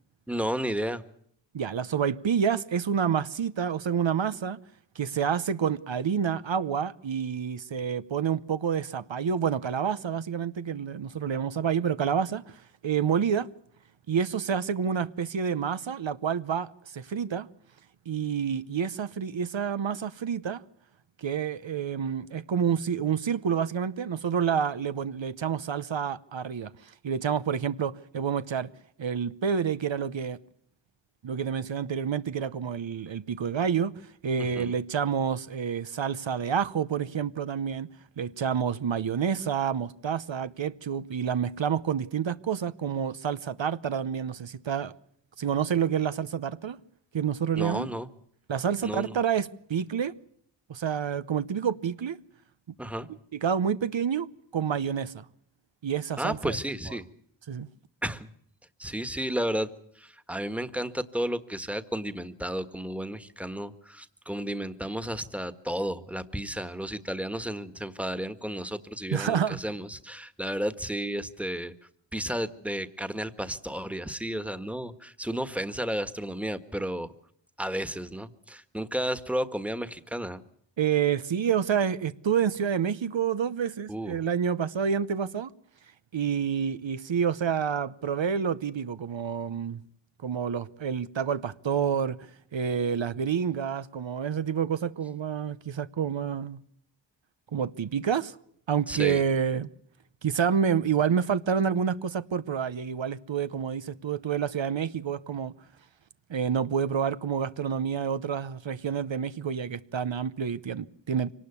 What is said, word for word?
No, ni idea. Ya, las sopaipillas es una masita, o sea, una masa que se hace con harina, agua y se pone un poco de zapallo, bueno, calabaza básicamente, que le- nosotros le llamamos zapallo, pero calabaza eh, molida. Y eso se hace como una especie de masa, la cual va, se frita y, y esa, fri- esa masa frita, que eh, es como un, ci- un círculo básicamente, nosotros la- le, pon- le echamos salsa arriba. Y le echamos, por ejemplo, le podemos echar el pebre, que era lo que lo que te mencioné anteriormente, que era como el, el pico de gallo. Eh, le Ujú. echamos eh, salsa de ajo, por ejemplo, también. Le echamos mayonesa, mostaza, ketchup y las mezclamos con distintas cosas, como salsa tártara también. No sé si está, si conocen lo que es la salsa tártara, que nosotros le No, llamamos. no, La salsa no, no. tártara es picle, o sea, como el típico picle, Ajá. picado muy pequeño con mayonesa. Y esa Ah, salsa pues es... sí, wow. sí. Sí, sí. Sí, sí, la verdad, a mí me encanta todo lo que sea condimentado. Como buen mexicano, condimentamos hasta todo, la pizza. Los italianos se, se enfadarían con nosotros si vieran lo que hacemos. La verdad, sí, este, pizza de, de carne al pastor y así, o sea, no, es una ofensa a la gastronomía, pero a veces, ¿no? ¿Nunca has probado comida mexicana? Eh, sí, o sea, e- estuve en Ciudad de México dos veces, Uh, el año pasado y antepasado, y, y sí, o sea, probé lo típico, como, como los, el taco al pastor, eh, las gringas, como ese tipo de cosas como más, quizás como más, como típicas, sí. aunque quizás me, igual me faltaron algunas cosas por probar, y igual estuve, como dices tú, estuve en la Ciudad de México, es como eh, no pude probar como gastronomía de otras regiones de México, ya que es tan amplio y tien- tiene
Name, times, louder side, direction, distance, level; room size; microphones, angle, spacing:
voice 1, 0.3-1.0 34.4-34.7 47.5-48.1 48.8-49.1 52.8-53.1 56.2-57.1 58.0-58.3 58.8-59.7 60.0-71.7 72.1-77.1 77.6-80.4 83.9-84.2 98.9-99.2, equal, 5° right, 1.5 m, -32 dB
voice 2, 1.5-4.6 4.9-13.5 14.1-17.5 18.1-20.6 21.2-28.7 29.0-30.4 31.2-37.9 38.2-44.9 45.4-46.8 47.1-47.9 48.5-50.1 50.7-52.2 53.3-54.3 54.5-55.3 55.8-56.6 57.5-57.7 69.1-69.6 80.8-85.5 86.1-89.8 90.2-96.6 97.5-98.4 98.7-99.7 100.2-105.5 106.3-111.3, right 7 dB, 75° right, 0.9 m, -28 dB
24.5 x 19.0 x 7.0 m
cardioid pair, 45°, 45 cm